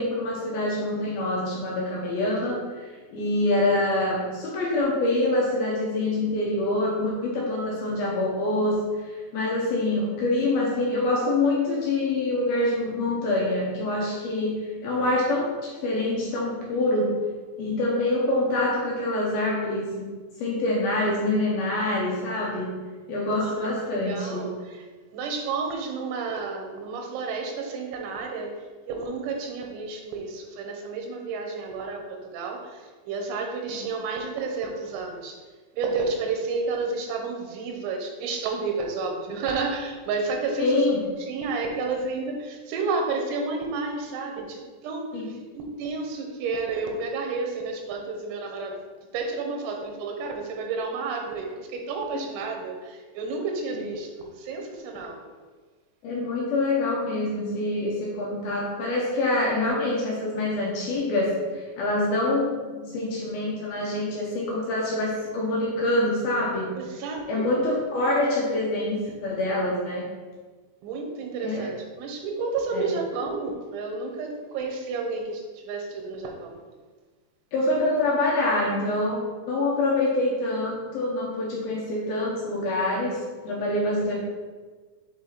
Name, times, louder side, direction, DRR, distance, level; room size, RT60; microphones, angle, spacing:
voice 1, 0.0-8.8 9.1-17.1 17.6-20.1 20.4-22.8 23.1-24.5 40.6-41.0 45.1-45.3 52.1-52.2 56.0-66.8 67.3-70.1 71.4-71.7 72.7-72.9 77.5-84.2, left 2 dB, 70° left, -4 dB, 2.4 m, -25 dB
voice 2, 24.0-24.9 25.1-28.5 28.9-35.4 35.8-48.8 49.1-55.2 66.8-67.5 70.8-76.6, right 4 dB, 90° right, 2 dB, 3.3 m, -31 dB
7.4 x 4.6 x 4.0 m, 1.4 s
omnidirectional pair, 5.3 m